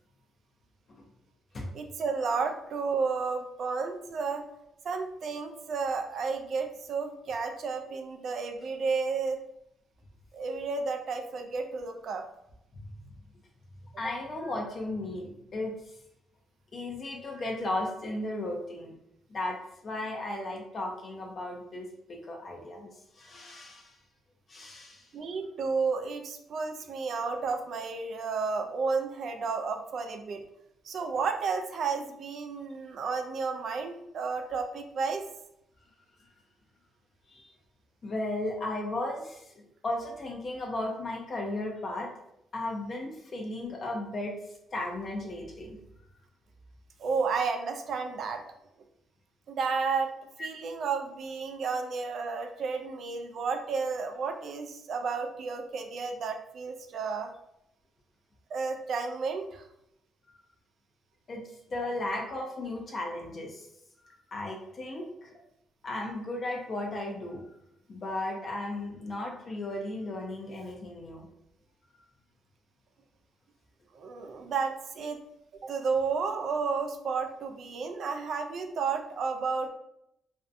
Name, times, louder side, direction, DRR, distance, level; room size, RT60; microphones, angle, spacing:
voice 1, 1.7-4.5 4.8-9.4 10.3-12.2 25.1-30.4 30.8-35.3 47.0-48.4 49.5-57.3 58.5-59.6 73.9-75.2 75.6-79.7, right 4 dB, 60° right, 5 dB, 0.3 m, -32 dB
voice 2, 14.0-15.8 16.7-19.0 19.3-19.6 19.8-24.0 24.5-25.1 37.3-37.5 38.0-42.1 42.5-44.4 44.7-45.8 61.3-63.7 64.0-65.3 65.8-67.5 67.9-71.3, left 2 dB, 45° left, 0 dB, 0.5 m, -35 dB
2.5 x 2.1 x 2.5 m, 0.80 s
cardioid pair, 90°, 0 cm